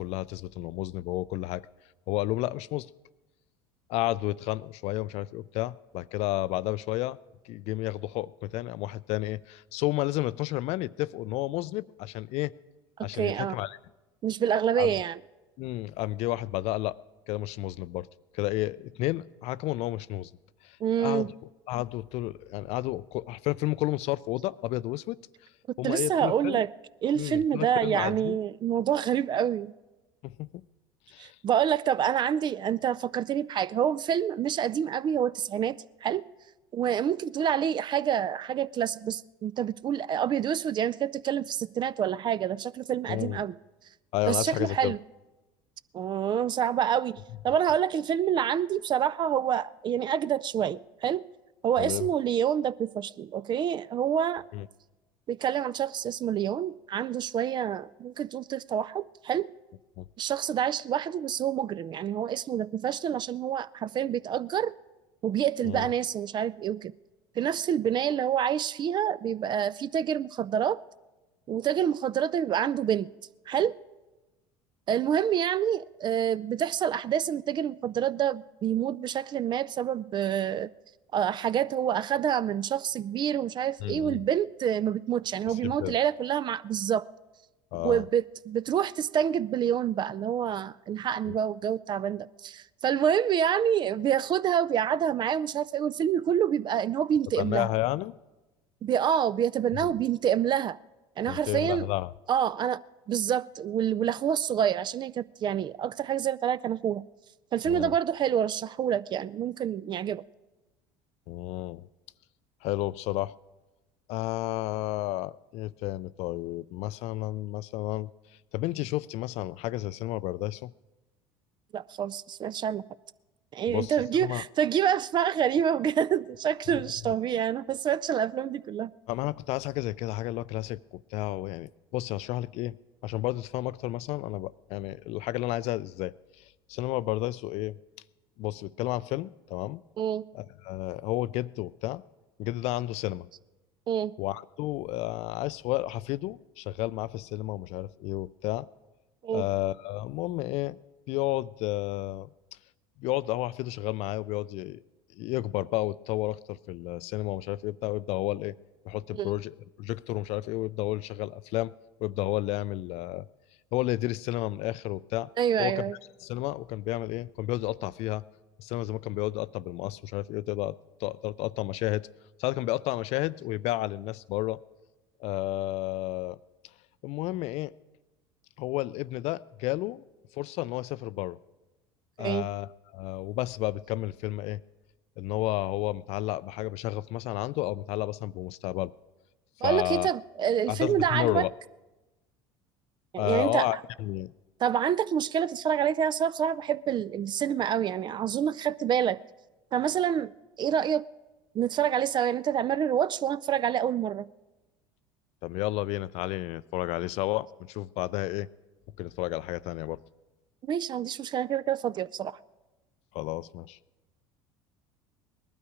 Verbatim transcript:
كلها تثبت انه مذنب وهو كل حاجه. هو قال لهم لا مش مذنب. قعدوا يتخانقوا شويه ومش عارف ايه وبتاع. بعد كده بعدها بشويه جيم ياخدوا حكم تاني، قام واحد تاني ايه بس هما لازم ال اتناشر مان يتفقوا ان هو مذنب عشان ايه عشان اوكي يتحكم اه عليه. مش بالاغلبيه قام يعني. امم قام جه واحد بعدها قال لا كده مش مذنب برضه، كده ايه اتنين حكموا ان هو مش مذنب. امم قعدوا قعدوا طول يعني قعدوا ك- حرفيا الفيلم كله متصور في اوضه ابيض واسود. كنت هما ايه لسه طول هقول الفيلم لك ايه امم الفيلم طول ده، الفيلم قاعدين يعني موضوع غريب قوي. بقول لك طب انا عندي، انت فكرتني بحاجه، هو فيلم مش قديم قوي، هو تسعيناتي حلو، وممكن تقول عليه حاجه حاجه كلاسيك، بس انت بتقول ابيض واسود، يعني انت كده بتتكلم في الستينات ولا حاجه، ده شكله فيلم قديم امم قوي ايوه انا بس عايز حاجه شكله زي حلو. كده. اه صعبة قوي. طب انا هقول لك الفيلم اللي عندي بصراحة، هو يعني اجدد شوية حلو. هو تمام. اسمه ليون ذا بروفيشنال. اوكي، هو مم. بيتكلم عن شخص اسمه ليون، عنده شوية ممكن تقول طيف توحد حلو. مم. الشخص ده عايش لوحده بس هو مجرم، يعني هو اسمه ذا بروفيشنال عشان هو حرفيا بيتأجر وبيقتل بقى مم. ناس ومش عارف ايه وكده. في نفس البناية اللي هو عايش فيها بيبقى في تاجر مخدرات، وتاجر المخدرات ده بيبقى عنده بنت حلو. المهم يعني آه، بتحصل احداث ان تاجر المخدرات ده بيموت بشكل ما بسبب آه، آه، حاجات هو اخدها من شخص كبير ومش عارف ايه، مم. والبنت آه، ما بتموتش، يعني هو بيموت شرير. العيله كلها مع بالظبط. اه وبتروح تستنجد بليون بقى، اللي هو الحقني بقى والجو التعبان ده. فالمهم يعني بياخدها وبيقعدها معاه ومش عارف ايه، والفيلم كله بيبقى ان هو بينتقم تبناها لها. يعني بي اه بيتبناها وبينتقم لها، يعني هو ينتقم حرفيا لها. اه انا بالظبط، وال- ولاخوها الصغير، عشان هي كانت يعني اكتر حاجه زعلت عليها كان اخوها. فالفيلم ده مم. برضو حلو، رشحهولك يعني ممكن يعجبك. مم. حلو بصراحة. آه ايه تاني طيب، مثلا مثلا طب انتي شفتي مثلا حاجة زي سينما بارادايسو؟ لا خالص، ما سمعتش عنه حتى. يعني انت بصي بتجيب انا بتجيب اسماء غريبه بجد. شكله مش طبيعي، انا ما سمعتش الافلام دي كلها. اما انا كنت عايز حاجة زي كده، حاجة اللي هو كلاسيك وبتاع يعني. بصي هشرح لك ايه عشان برضه تفهم اكتر. مثلا انا بقى يعني الحاجة اللي انا عايزها ازاي. سينما بارادايسو ايه؟ بص بيتكلم عن فيلم تمام. امم آه هو جد وبتاع. الجد ده عنده سينما، امم وعنده آه عايز صغير حفيده شغال معاه في السينما ومش عارف ايه وبتاع. امم آه، المهم ايه بيقعد آه بيقعد هو حفيده شغال معاه وبيقعد ي- يكبر بقى ويتطور اكتر في السينما ومش عارف ايه بتاع، ويبدا هو الايه يحط البروج- البروجيكتور ومش عارف ايه، ويبدا هو اللي يشغل افلام، ويبدا هو اللي يعمل آه هو اللي يدير السينما من الاخر وبتاع. ايوه هو ايوه كان ايوه بيعمل السينما وكان بيعمل ايه كان بيقعد يقطع فيها. السينما زمان كان بيقعد يقطع بالمقص ومش عارف ايه، وتقدر تقدر تقطع مشاهد. ساعات كان بيقطع مشاهد ويبيعها للناس بره. آه المهم ايه هو الابن ده جاله فرصة ان هو يسافر بره. اوكي آه آه وبس بقى بتكمل الفيلم ايه ان هو هو متعلق بحاجة بشغف مثلا عنده، او متعلق مثلا بمستقبله. بقول لك ايه، طب فاحداث الفيلم ده بتمر بقى. عاجبك؟ يعني اه انت، آه، عجبني. طب عندك مشكلة تتفرج عليه تاني؟ أصل أنا بصراحة بحب ال- السينما قوي، يعني أظنك خدت بالك. فمثلا إيه رأيك نتفرج عليه سوا؟ يعني أنت تعمل لي الواتش وأنا أتفرج عليه أول مرة. طب يلا بينا تعالي نتفرج عليه سوا ونشوف بعدها ايه ممكن نتفرج على حاجة تانية برضه. ماشي، ما عنديش مشكلة، كده كده فاضية بصراحة. خلاص ماشي.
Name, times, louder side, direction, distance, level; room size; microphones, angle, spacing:
voice 1, 0.0-1.7 2.1-2.9 3.9-7.2 7.4-12.5 13.0-13.8 14.8-15.0 15.6-17.0 17.3-18.1 18.3-20.3 20.6-21.3 21.7-25.2 25.8-26.6 27.2-28.4 30.2-30.6 31.1-31.4 43.1-43.4 44.1-44.9 51.8-52.1 54.5-54.7 60.0-60.1 65.6-65.9 83.8-84.2 85.5-86.0 87.7-88.0 91.3-91.4 97.4-98.1 99.8-99.9 101.3-102.1 107.7-107.9 111.3-111.9 112.6-113.3 114.1-118.1 118.5-120.7 123.7-124.4 126.7-126.8 129.1-132.8 133.0-137.8 138.4-139.8 140.3-142.0 142.4-143.3 144.2-148.7 149.3-150.8 151.1-152.3 153.0-154.8 155.2-158.6 158.8-161.7 162.0-163.3 163.7-165.3 165.6-165.8 166.2-168.2 168.6-172.1 172.4-174.6 175.2-176.4 177.0-177.7 178.6-180.0 180.3-181.4 182.2-184.6 185.2-188.9 189.6-190.1 190.7-191.5 193.2-194.3 205.4-208.5 209.0-210.0 213.1-213.8, left 17 dB, 60° left, 0.4 m, -31 dB
voice 2, 13.0-13.6 14.2-15.2 20.8-21.3 25.8-26.7 27.0-29.7 31.2-36.2 36.7-43.5 44.3-45.0 45.9-51.2 51.6-54.4 55.3-59.5 60.2-64.7 65.2-66.9 67.4-70.8 71.5-73.1 73.5-73.8 74.9-80.7 81.1-87.0 87.8-97.7 98.8-100.8 101.2-101.9 102.3-102.8 103.1-107.0 107.5-110.2 121.7-122.8 123.5-128.9 140.0-140.3 143.9-144.1 149.2-149.4 159.1-159.3 165.4-165.9 182.2-182.5 189.6-191.5 193.1-193.7 194.6-199.2 199.7-200.3 200.6-201.0 201.5-204.3 210.6-212.4, right 9 dB, 35° right, 0.4 m, -27 dB
19.0 x 12.0 x 5.0 m
hypercardioid pair, 80°, 12 cm